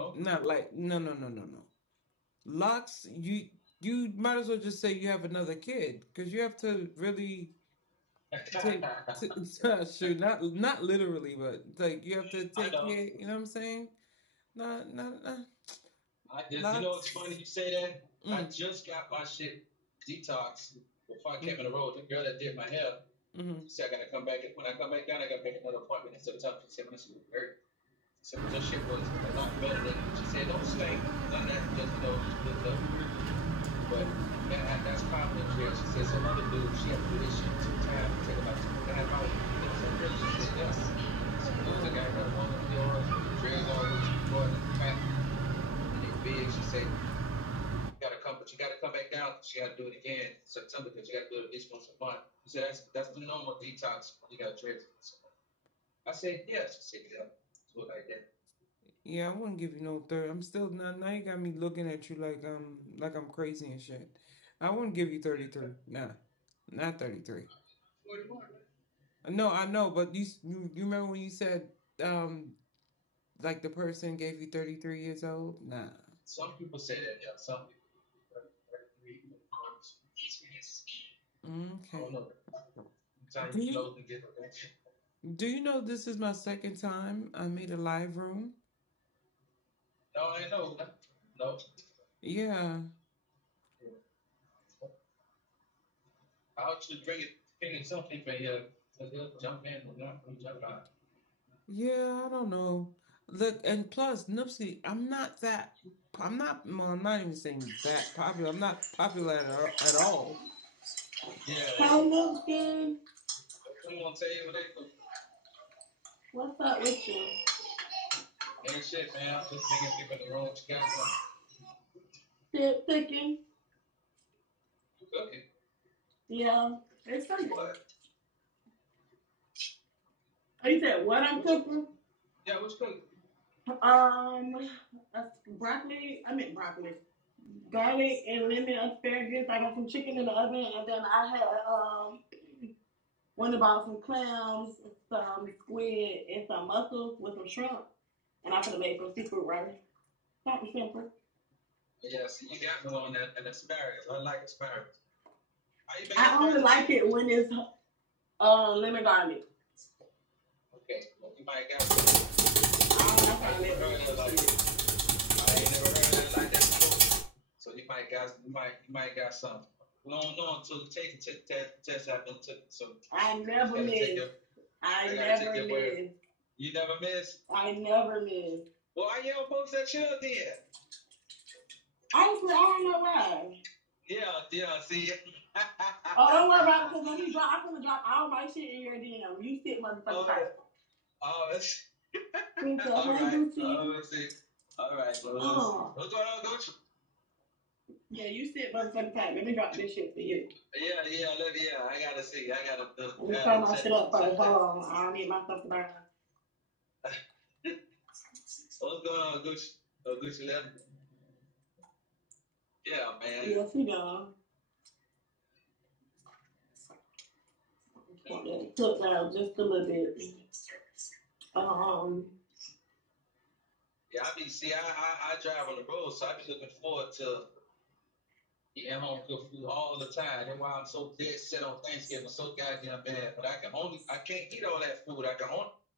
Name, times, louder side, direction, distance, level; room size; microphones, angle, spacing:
voice 1, 0.1-1.6 2.5-3.4 3.8-7.5 8.6-8.8 9.2-13.9 14.6-15.8 16.6-16.8 18.2-18.5 21.4-21.6 23.3-23.7 34.0-34.2 41.6-42.2 59.0-64.0 64.6-66.1 66.7-67.4 69.2-71.7 72.0-72.5 73.4-75.9 81.4-82.2 83.5-83.9 85.2-88.5 92.2-92.9 101.7-102.9 103.3-105.7 106.1-110.3, left 3 dB, 55° left, 0.8 m, -34 dB
voice 2, 8.3-9.2 10.0-10.1 12.3-12.9 16.3-18.0 18.3-19.6 20.0-20.8 21.1-23.0 23.7-27.5 28.2-31.0 31.3-33.1 33.9-43.1 43.4-45.0 46.0-46.9 48.0-52.2 52.5-55.1 56.1-57.3 57.7-58.2 65.4-65.5 68.0-68.6 76.3-77.7 78.3-81.1 81.9-82.6 83.3-84.7 90.1-90.9 91.4-91.6 93.8-94.0 96.6-97.3 97.6-98.7 99.0-100.8 106.1-106.2 111.5-112.0 113.7-114.9 118.6-121.1 121.6-121.7 122.1-122.2 125.1-125.4 127.5-127.8 131.4-131.6 132.5-133.0 152.0-154.8 155.9-156.9 160.9-162.1 163.4-164.4 165.4-167.0 167.6-169.6 170.0-173.0 173.7-174.3 175.0-175.9 176.6-177.4 179.0-180.6 184.1-187.4 190.1-190.5 191.2-191.8 192.1-194.3 194.8-196.7 200.7-203.9 204.2-204.5 207.0-207.2 207.6-207.8 208.8-209.7 210.0-211.0 212.8-213.6 218.2-218.4 224.1-227.5 228.8-235.7, left 2 dB, 30° left, 1.6 m, -38 dB
sound 1, 28.4-47.9, right 4 dB, 70° right, 0.6 m, -34 dB
voice 3, 107.7-108.1 109.7-110.2 110.8-112.9 113.3-113.4 115.1-115.2 116.3-118.8 119.4-120.0 120.8-121.2 121.6-121.7 122.5-123.3 126.3-126.8 127.1-127.6 129.6-129.7 130.6-131.8 133.7-134.8 135.1-136.9 137.5-142.2 142.6-142.7 143.4-144.7 145.1-147.8 148.4-149.7 150.5-151.0 156.2-157.6 158.4-159.4 162.9-163.9 164.3-164.5 173.1-174.2 174.8-176.1 177.5-178.6 181.5-181.6 182.1-183.6 186.2-190.4 192.6-193.9 195.4-195.9 198.1-200.4 203.2-206.0 208.5-208.6 213.4-214.3 218.3-220.4 220.7-221.1 221.5-222.3 222.6-222.7, right 3 dB, 45° right, 2.0 m, -29 dB
sound 2, 161.8-167.2, right 5 dB, 30° right, 1.7 m, -27 dB
8.2 x 4.9 x 4.2 m
head